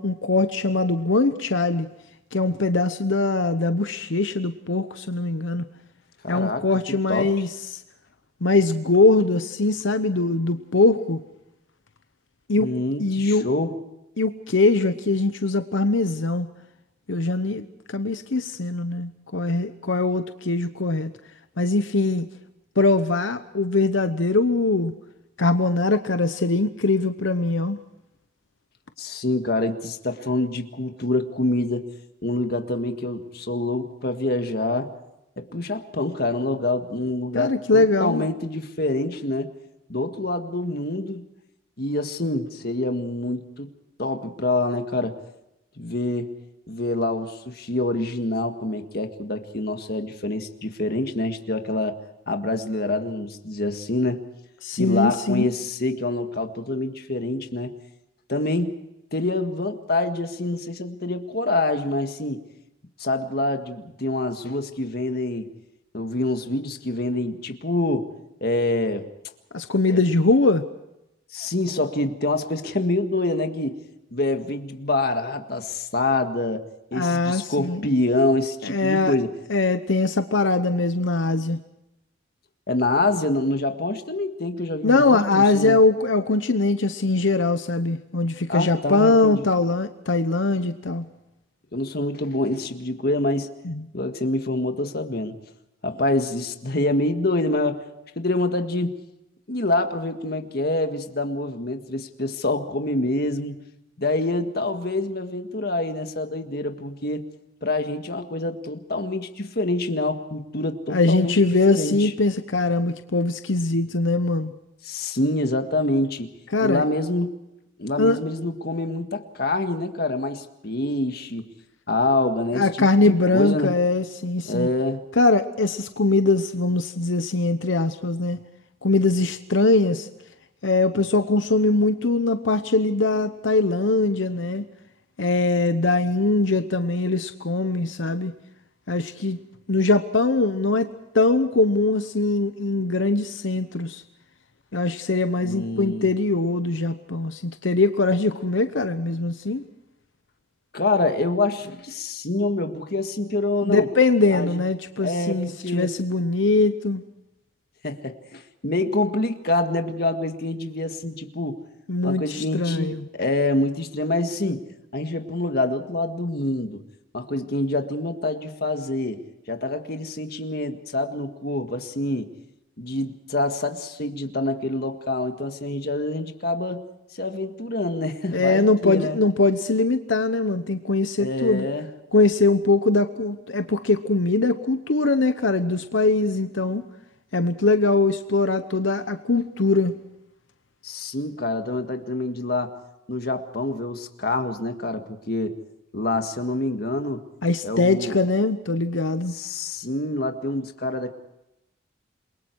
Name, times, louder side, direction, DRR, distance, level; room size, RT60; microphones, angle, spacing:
voice 1, 0.0-1.9 2.3-5.6 6.3-7.5 8.4-11.2 12.5-12.7 13.0-13.5 14.2-16.5 17.1-17.6 17.9-21.1 21.6-22.3 22.8-24.9 25.4-27.8 37.3-38.2 54.6-55.5 69.5-70.6 76.9-77.8 78.6-79.1 79.5-81.6 84.8-91.0 93.6-93.9 110.9-114.5 116.5-116.8 118.0-118.2 122.5-124.7 125.2-128.4 128.8-130.1 130.6-134.6 135.2-138.3 138.9-139.4 139.7-144.0 144.7-149.6 153.6-157.0 161.9-163.0 178.3-181.7 182.1-186.9 187.3-189.9 197.4-199.3, left 3 dB, 90° left, 10 dB, 0.9 m, -21 dB
voice 2, 6.2-7.3 12.6-13.8 29.0-31.9 32.2-34.9 35.4-39.5 39.9-41.2 41.8-43.7 44.0-45.2 45.8-46.3 46.7-52.0 52.3-54.2 54.8-57.7 58.3-58.7 59.1-62.4 63.0-65.5 65.9-68.1 68.4-69.1 69.9-70.0 71.3-73.8 74.1-79.3 82.7-85.8 88.5-89.4 91.7-93.5 93.9-95.4 95.8-97.8 98.2-99.0 99.5-103.6 104.0-107.2 107.6-111.4 111.7-112.1 114.8-116.3 116.6-117.4 117.8-121.4 121.9-123.7 124.4-125.0 145.4-146.1 150.7-153.9 154.3-154.6 155.0-155.9 157.8-161.6 162.0-164.7 164.9-166.8 167.1-172.3 172.8-176.9 177.1-179.2 181.2-181.9 190.8-192.7 193.1-195.6 195.9-197.2 197.6-198.2 199.3-201.1, left 2 dB, 55° left, 6 dB, 1.8 m, -26 dB
28.5 x 23.0 x 4.7 m, 0.88 s
head